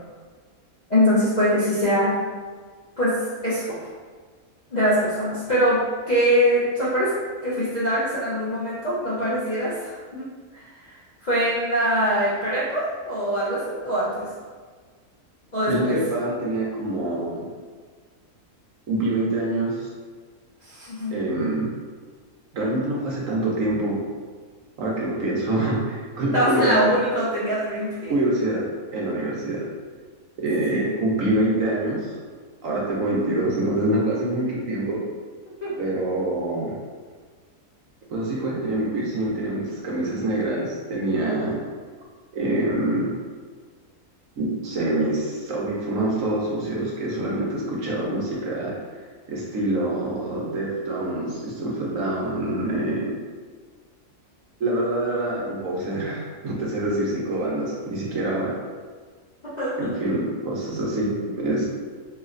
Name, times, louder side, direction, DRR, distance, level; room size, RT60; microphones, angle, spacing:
voice 1, 0.9-2.2 3.0-3.7 4.7-5.8 6.1-14.3 15.5-16.0 20.6-21.1 26.3-28.1 30.7-30.9 35.6-35.7 59.6-59.7, equal, 50° left, -10 dB, 0.5 m, -23 dB
voice 2, 15.7-17.5 18.9-19.9 21.1-21.7 22.5-24.0 24.8-26.8 28.1-28.7 28.9-29.7 30.4-32.1 32.6-35.0 35.8-36.7 38.1-41.6 42.3-43.1 44.4-48.7 49.3-53.2 54.6-58.5 59.8-61.7, right 1 dB, 65° right, -4 dB, 1.1 m, -25 dB
3.1 x 3.1 x 2.5 m, 1.5 s
omnidirectional pair, 1.6 m